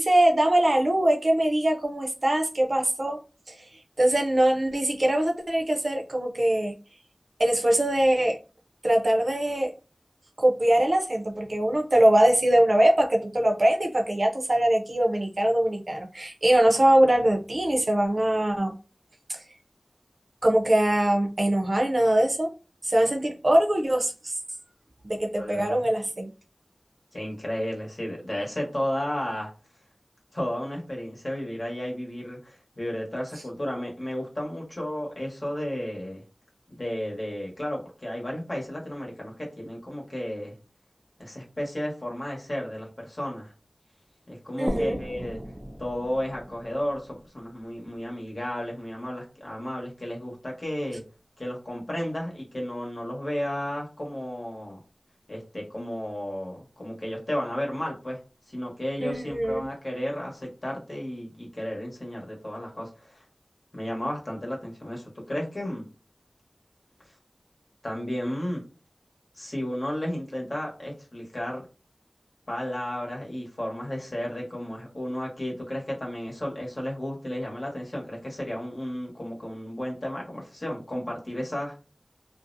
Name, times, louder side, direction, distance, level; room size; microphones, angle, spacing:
voice 1, 0.0-3.2 4.0-6.8 7.4-8.4 8.8-9.7 10.4-18.7 19.3-19.4 20.4-22.5 22.8-24.3 25.0-26.3 44.6-45.0 59.0-59.7, right 1 dB, 65° right, 0.5 m, -22 dB
voice 2, 25.3-25.8 27.1-29.5 30.3-36.2 36.8-40.5 41.2-43.5 44.3-45.4 45.8-51.0 51.4-54.8 55.3-58.2 58.5-63.2 63.7-65.9 67.8-68.6 69.3-71.6 72.5-81.8, equal, 50° left, 1.0 m, -33 dB
sound 1, 44.7-48.2, equal, 15° right, 0.5 m, -38 dB
2.6 x 2.0 x 2.5 m
wide cardioid pair, 45°, 0 cm